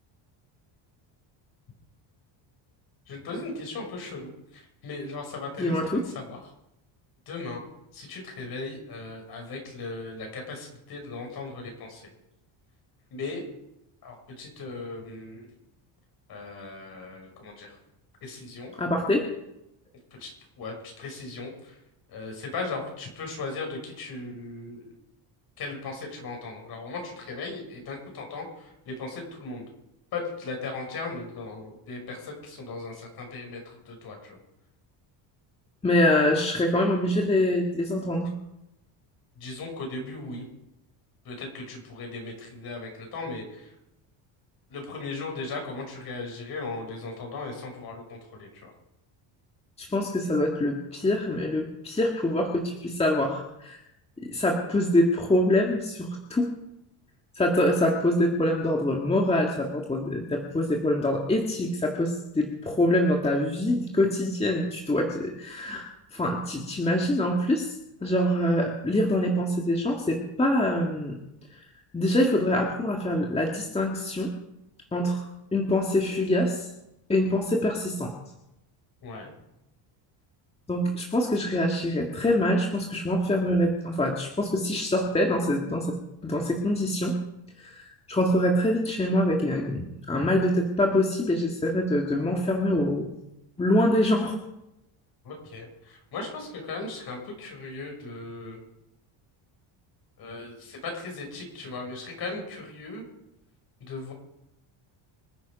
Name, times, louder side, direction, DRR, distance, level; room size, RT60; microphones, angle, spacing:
voice 1, 3.1-6.5 7.3-7.6 7.9-12.1 13.1-13.4 14.0-15.5 16.3-17.8 18.2-18.7 20.2-21.8 22.1-24.9 25.6-29.7 30.1-34.4 39.3-40.5 41.2-43.7 44.7-48.7 79.0-79.3 95.2-98.6 100.2-103.0 103.8-104.1, left 3 dB, 50° left, 2 dB, 6.0 m, -37 dB
voice 2, 5.6-6.0 18.8-19.3 35.8-38.3 49.8-53.8 54.2-56.5 57.4-67.7 68.0-71.2 71.5-71.6 71.9-74.3 74.9-75.3 75.5-76.7 77.1-78.1 80.7-86.0 86.2-87.1 87.6-93.1 93.6-94.4, left 1 dB, 10° left, 1 dB, 1.8 m, -25 dB
26.0 x 9.2 x 5.2 m, 0.86 s
cardioid pair, 140°, 49 cm